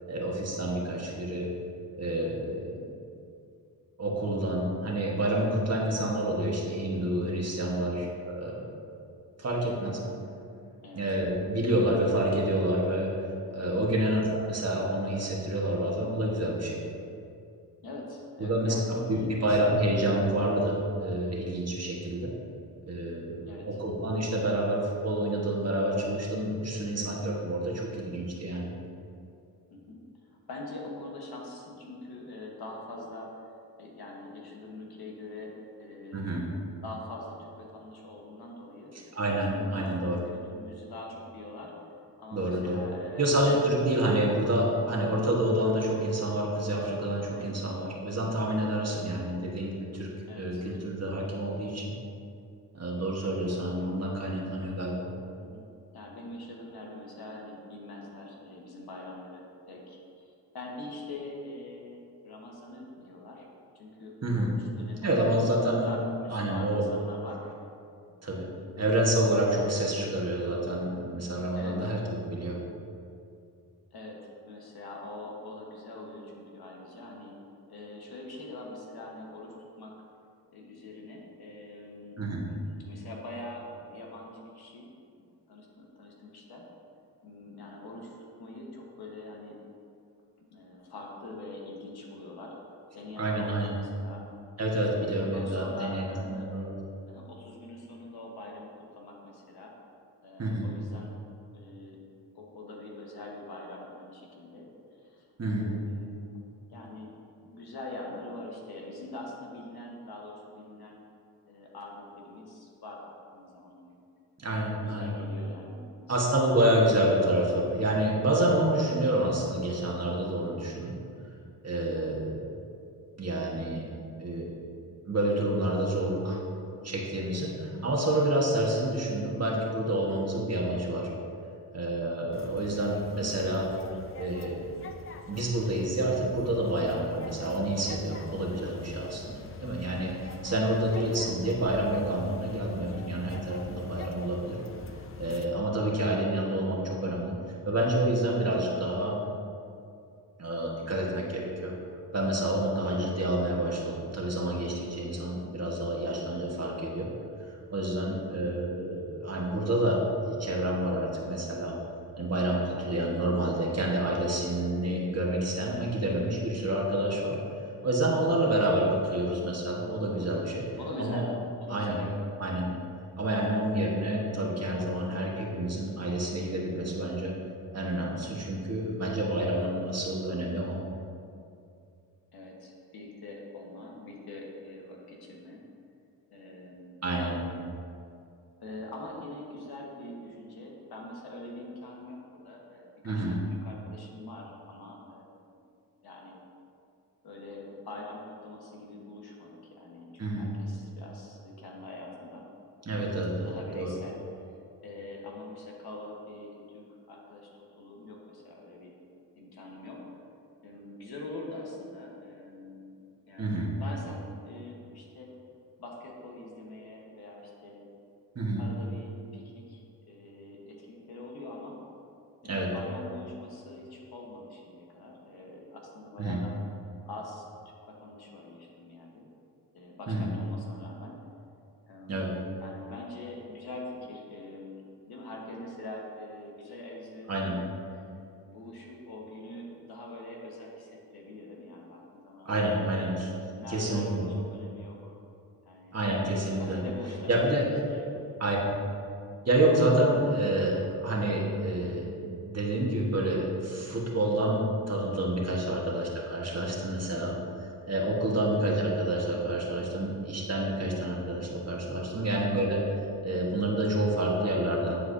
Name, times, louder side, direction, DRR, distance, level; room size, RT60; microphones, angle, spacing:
voice 1, 0.1-1.5 2.0-2.7 4.0-8.6 9.4-10.0 10.9-13.1 13.5-16.8 18.4-22.3 22.8-28.7 36.1-36.5 39.1-40.2 42.3-42.8 43.2-50.1 50.3-51.8 52.7-55.1 64.2-64.5 65.0-65.9 66.3-66.8 68.2-68.5 68.8-72.6 82.2-82.4 93.2-93.7 94.6-96.8 100.4-100.7 105.4-105.7 114.4-115.1 116.1-121.0 121.6-122.5 123.2-123.8 124.2-124.5 125.1-126.4 126.8-131.1 131.7-133.7 134.1-134.6 135.3-144.6 145.2-147.3 147.6-149.1 150.4-151.7 152.1-157.1 157.7-161.7 162.2-167.4 167.8-170.6 171.0-171.3 171.7-172.0 172.4-172.7 173.2-177.3 177.7-180.8 187.0-187.4 193.0-193.4 200.2-200.5 202.9-203.9 213.4-213.8 218.3-218.6 222.4-222.7 226.2-226.4 230.1-230.3 232.1-232.3 237.3-237.6 242.4-243.3 243.7-244.2 245.9-246.8 247.3-247.6 248.4-248.6 249.4-257.3 257.6-262.8 263.2-265.0, right 1 dB, 35° right, -2 dB, 1.4 m, -28 dB
voice 2, 17.8-19.8 23.5-23.8 26.9-27.1 29.7-30.0 30.3-33.3 33.8-36.3 36.8-38.9 39.3-41.7 42.2-44.2 47.4-47.7 50.3-50.7 53.2-53.4 53.8-53.9 55.4-55.7 55.9-59.4 59.7-63.4 63.7-67.4 68.6-68.9 71.5-71.9 73.9-77.4 77.7-80.0 80.5-84.9 85.2-86.6 87.2-89.6 90.5-92.6 92.9-94.2 95.0-96.5 97.1-99.7 100.2-101.1 101.5-102.0 102.3-105.3 105.6-106.4 106.7-107.1 107.4-111.0 111.5-114.0 114.7-116.4 118.6-118.7 132.5-132.7 138.6-138.9 141.0-141.2 145.8-146.0 152.9-153.1 158.1-158.4 162.2-162.9 168.4-168.6 170.8-171.3 171.6-172.2 172.5-172.7 179.5-179.7 182.3-185.7 186.3-187.6 188.6-195.6 196.0-196.4 197.2-202.5 203.4-204.6 204.8-207.5 207.8-208.9 209.3-210.1 210.6-212.9 213.3-215.3 215.8-217.9 218.6-221.8 222.4-226.5 227.1-227.5 227.8-229.3 229.7-231.2 231.9-234.8 235.1-237.6 238.5-242.5 242.8-242.9 243.5-245.1 245.6-246.0 246.6-247.5 247.9-248.1 248.5-248.8, left 2 dB, 60° left, -1 dB, 1.3 m, -44 dB
sound 1, 132.3-145.4, left 4 dB, 30° left, 0.5 m, -45 dB
9.7 x 4.7 x 2.7 m, 2.4 s
cardioid pair, 65°, 42 cm